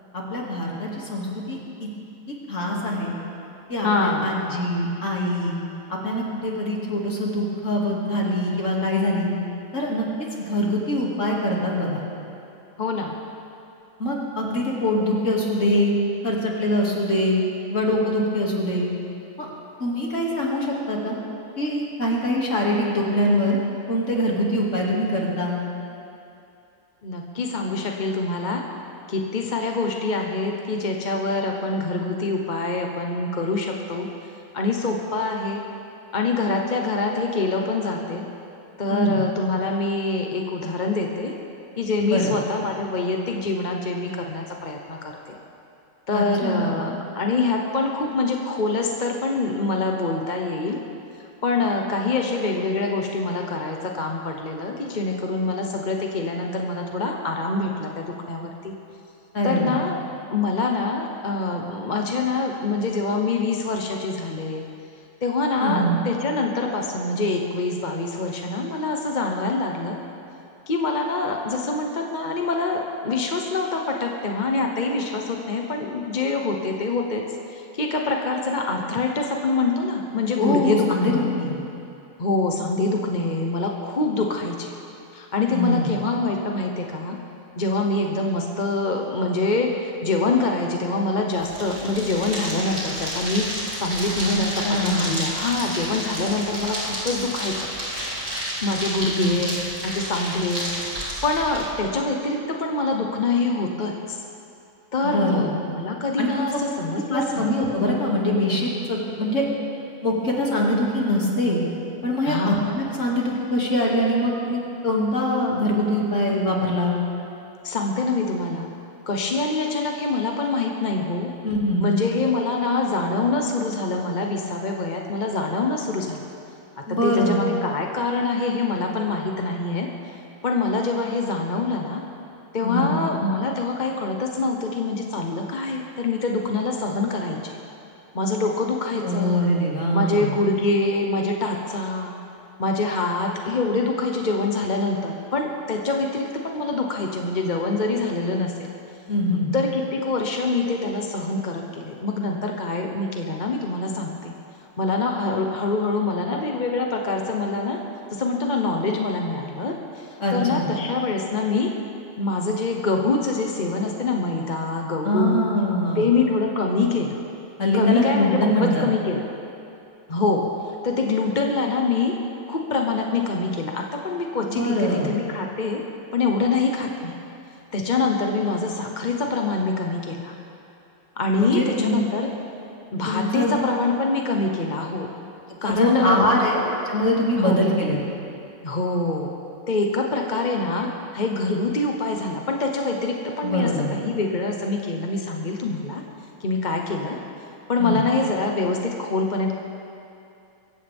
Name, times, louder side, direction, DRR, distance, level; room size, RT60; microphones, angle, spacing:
voice 1, 0.1-1.6 2.5-3.1 3.7-5.6 5.9-9.3 9.7-12.0 14.0-15.9 16.2-17.4 17.7-18.9 19.4-19.5 19.8-21.2 21.6-23.6 23.9-25.5 38.9-39.2 42.0-42.3 46.1-46.8 59.3-59.7 65.6-66.0 80.4-81.6 85.5-85.9 94.2-95.1 99.0-99.4 105.0-105.5 106.2-106.5 107.1-109.4 110.0-111.6 112.0-116.9 121.4-121.9 126.9-127.4 132.6-133.0 139.0-140.3 149.1-149.5 160.2-160.7 165.0-166.1 167.6-168.9 174.5-175.1 181.4-182.0 183.0-183.5 185.6-188.0 193.4-193.9 197.8-198.0, left 1 dB, 60° left, -3 dB, 2.8 m, -23 dB
voice 2, 3.8-4.3 12.8-13.2 27.0-28.6 29.1-34.1 34.5-35.6 36.1-38.3 38.8-41.3 41.8-45.4 46.1-50.8 51.4-58.7 59.4-60.0 60.3-64.6 65.2-70.0 70.7-77.2 77.5-81.3 82.2-84.7 85.1-87.2 87.6-97.5 98.6-99.5 99.8-100.7 101.0-104.2 104.9-107.5 112.2-112.7 117.6-118.7 119.1-121.3 121.8-126.3 126.9-129.9 130.4-132.0 132.5-137.6 138.1-139.4 139.9-142.1 142.6-148.5 149.5-154.3 154.8-157.8 158.1-161.7 162.2-165.5 165.9-167.2 167.7-169.2 170.1-172.2 172.5-175.8 176.1-177.1 177.7-180.3 181.2-182.3 182.9-185.1 185.6-186.3 187.3-187.6 188.6-189.3 189.7-190.9 191.1-196.0 196.4-197.2 197.7-199.5, left 3 dB, 35° left, 1 dB, 1.0 m, -25 dB
sound 1, 91.3-101.7, equal, 60° right, 4.0 m, -31 dB
23.5 x 16.0 x 3.6 m, 2.7 s
omnidirectional pair, 1.4 m